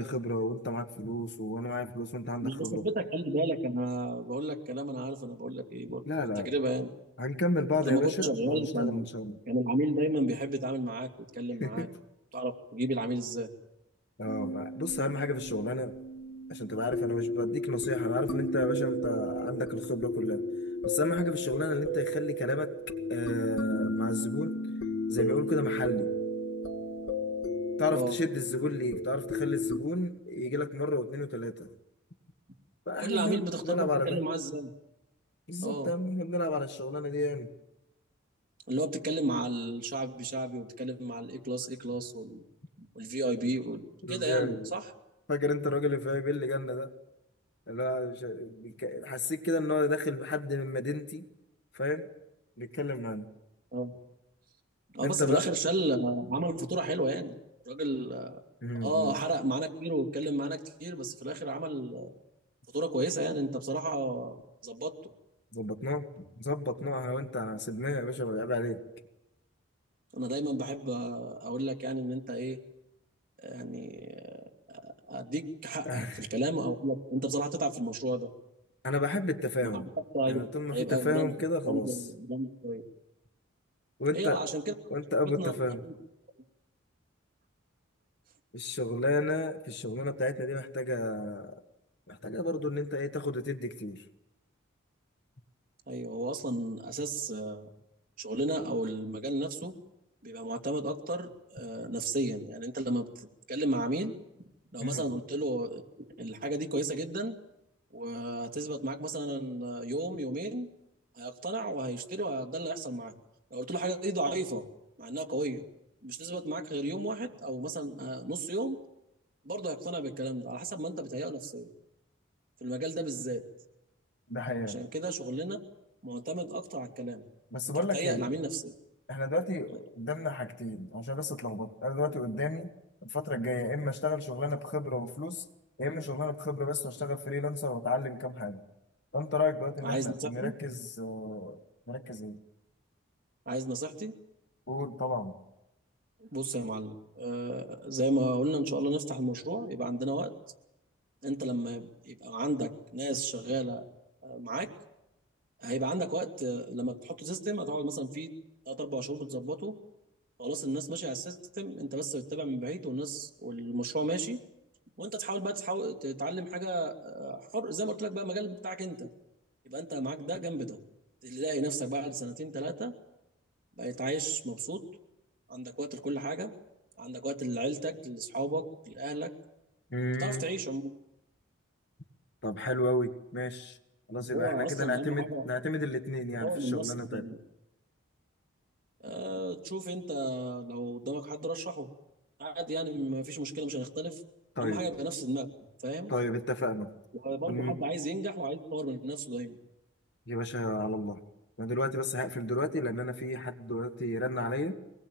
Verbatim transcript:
خبرة وانت معاك فلوس وانا معايا فلوس وانت عندك انا خبرة. ثبتك، خلي بالك انا بقول لك كلام، انا عارف انا بقول لك ايه برضه لا لا لا، تجربه يعني. هنكمل بعض يا لما كنت باشا شغال انت، وهنشتغل ان شاء الله. كان العميل دايما بيحب يتعامل معاك ويتكلم معاك، تعرف تجيب العميل ازاي. اه ما- بص، اهم حاجة في الشغلانة عشان تبقى عارف، انا مش بديك نصيحة، انا عارف ان انت يا باشا انت عندك الخبرة كلها، بس اهم حاجة في الشغلانة ان انت يخلي كلامك آه مع الزبون زي ما بيقولوا كده محلي. تعرف اه، تشد الزبون ليك، تعرف تخلي الزبون يجي لك مرة واثنين وثلاثة. فاحنا كل عميل بن- بتختار بنلعب على تتكلم ده. معاه ازاي. بالظبط يا اه، عم، احنا بنلعب على الشغلانة دي يعني. اللي هو بتتكلم مع الشعب بشعبي، وبتتكلم مع الاي كلاس اي كلاس، والفي اي بي كده يعني، يعني صح. فاكر انت الراجل اللي في اي بي اللي جالنا ده، اللي هو ش- بيك- حسيت كده ان هو داخل بحد من مدينتي، فاهم، بيتكلم معانا. اه اه، انت بس في الاخر بقى. شال، عمل فاتوره حلوه يعني الراجل. اه، مم. حرق معانا كتير واتكلم معانا كتير، بس في الاخر عمل فاتوره كويسه يعني، انت بصراحه ظبطته. ظبطناه ظبطناه انا وانت سيبناه يا باشا، عيب عليك. انا دايما بحب اقول لك يعني ان انت ايه يعني، اديك حقك في الكلام، او أقول لك انت بصراحه تتعب في المشروع ده. انا بحب مع التفاهم، الوقت يعني هيبقى طول ما في هيبقى تفاهم براند كده براند خلاص. براند كويس. وانت هي عشان كده وانت ابو شغلتنا التفاهم. مظبوطة. الشغلانه في الشغلانه بتاعتنا دي محتاجه محتاجه برضو ان انت ايه تاخد وتدي كتير. ايوه، هو اصلا اساس شغلنا او المجال نفسه بيبقى معتمد اكتر آه، نفسيا يعني. انت لما بتتكلم مع عميل، لو مثلا مم. قلت له الحاجه دي كويسه جدا وهتثبت معاك مثلا يوم يومين، هيقتنع وهيشتري، وده اللي هيحصل معاه. لو قلت له حاجه دي ضعيفه مع انها قويه، مش تثبت معاك غير يوم واحد او مثلا آه، نص يوم، برضه هيقتنع بالكلام ده على حسب ما انت بتهيئه نفسيا في المجال ده بالذات. ده عشان حقيقة. كده شغلنا معتمد اكتر على الكلام. بس انت بقول لك بتهيئ ايه، العميل نفسيا. احنا دلوقتي قدامنا حاجتين عشان بس اتلخبطت. انا دلوقتي قدامي الفتره الجايه يا اما اشتغل شغلانه بخبره وفلوس، يا اما شغلانه بخبره بس واشتغل فريلانسر واتعلم كام حاجه. فانت رايك دلوقتي ان عايز احنا نصيحتي؟ نركز آه، نركز ايه؟ عايز نصيحتي؟ قول طبعا. بص يا معلم، آه زي ما قلنا ان شاء الله نفتح المشروع يبقى عندنا وقت. انت لما يبقى عندك ناس شغاله آه، معاك، هيبقى عندك وقت. آه، لما بتحط سيستم هتقعد مثلا فيه ثلاث اربع شهور بتظبطه، خلاص الناس ماشيه على السيستم، انت بس بتتابع من بعيد والناس والمشروع ماشي. وانت تحاول بقى تحاول تتعلم حاجه آه، حر، زي ما قلت لك بقى مجال بتاعك انت، يبقى انت معاك ده جنب ده، تلاقي نفسك بعد سنتين ثلاثه بقيت عايش مبسوط، عندك وقت لكل حاجه، عندك وقت لعيلتك لاصحابك لاهلك، بتعرف امم تعيش عموما. طب حلو قوي، ماشي خلاص، يبقى احنا هو كده اصلا اهم نعتمد حاجه نعتمد الاثنين يعني في تطور من الشغلانه نفسك بتاعتنا. يعني. أه تشوف انت لو قدامك حد رشحه عادي يعني، ما فيش مشكله، مش هنختلف. اهم حاجه طيب. يبقى نفس دماغك، فاهم. طيب اتفقنا. وبرضه حد أم، عايز ينجح وعايز يطور من نفسه دايما. يا باشا على الله. انا دلوقتي بس هقفل دلوقتي لان انا في حد دلوقتي رن عليا،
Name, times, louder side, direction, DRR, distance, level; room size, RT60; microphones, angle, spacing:
voice 1, 0.0-2.8 6.1-6.5 7.2-9.4 11.6-11.9 14.2-15.9 16.5-20.4 20.8-22.7 23.1-24.6 25.1-26.1 27.8-31.7 32.9-34.2 35.5-37.5 44.0-44.7 45.3-46.9 47.7-51.2 51.7-52.1 52.6-53.3 55.0-55.4 58.6-59.1 65.5-68.8 75.9-76.2 78.8-79.9 80.3-81.9 84.0-84.4 84.9-85.8 88.5-91.6 92.1-94.0 104.8-105.0 124.3-124.8 127.5-128.2 129.1-132.7 133.0-135.4 135.8-138.6 139.1-141.6 141.9-142.4 144.7-145.3 179.9-180.4 182.4-183.8 184.1-187.2 194.6-194.8 196.1-196.9 197.5-197.8 200.3-201.2 201.6-204.8, left 2 dB, 55° left, 8 dB, 1.9 m, -32 dB
voice 2, 2.4-6.0 6.4-6.9 7.8-9.1 9.5-11.9 12.3-13.5 27.9-28.1 33.0-34.7 35.6-35.9 38.7-42.4 42.8-43.8 44.1-44.8 48.9-49.0 53.7-53.9 54.9-57.4 57.6-58.4 58.8-62.1 62.7-64.4 64.6-65.1 70.1-72.6 73.4-78.3 79.6-79.8 80.1-80.4 80.7-81.3 81.6-82.8 84.1-84.7 85.4-85.6 85.8-85.9 95.9-97.7 98.2-99.7 100.2-104.1 104.7-107.3 107.9-110.7 111.2-113.1 113.5-114.7 115.0-115.6 116.0-118.8 119.4-121.7 122.6-123.4 124.6-125.6 126.0-127.2 127.9-128.7 132.1-132.2 139.8-140.5 143.5-144.1 146.2-150.3 151.2-153.8 154.2-154.7 155.6-158.3 158.7-159.8 160.4-164.4 165.0-169.1 169.6-170.8 171.2-172.9 173.8-174.8 175.5-176.5 177.0-179.3 180.2-180.9 184.3-185.4 186.4-187.4 189.0-191.9 192.4-194.2 194.6-195.5 195.8-196.1 197.2-199.6, right 1 dB, 40° right, 1 dB, 2.7 m, -33 dB
sound 1, 14.3-29.8, left 1 dB, 90° left, 1.9 m, -34 dB
25.0 x 20.5 x 9.1 m, 0.87 s
head